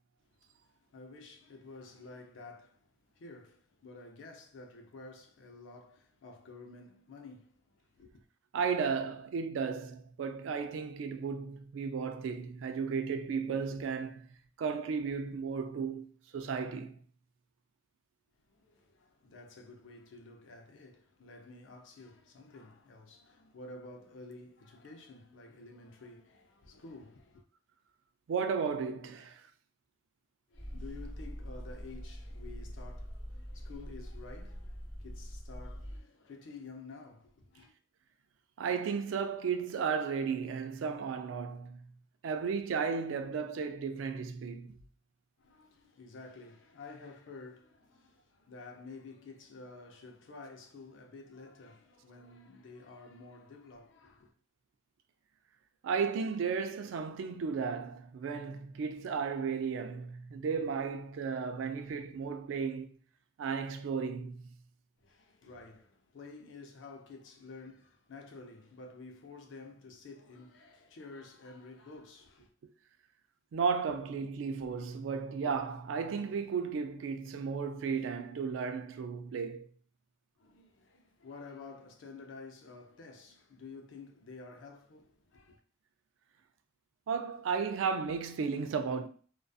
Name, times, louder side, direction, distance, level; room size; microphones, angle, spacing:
voice 1, 0.4-8.2 18.5-27.4 30.5-37.7 45.4-54.3 65.0-72.5 80.4-85.6, left 3 dB, 80° left, 0.5 m, -51 dB
voice 2, 8.5-14.3 14.6-16.0 16.3-17.0 28.3-29.5 38.6-41.9 42.2-44.8 55.8-63.0 63.4-64.5 72.6-72.7 73.5-79.7 87.1-89.1, right 5 dB, 85° right, 0.3 m, -34 dB
sound 1, 30.5-36.0, equal, 5° right, 0.7 m, -44 dB
2.5 x 2.2 x 2.3 m
head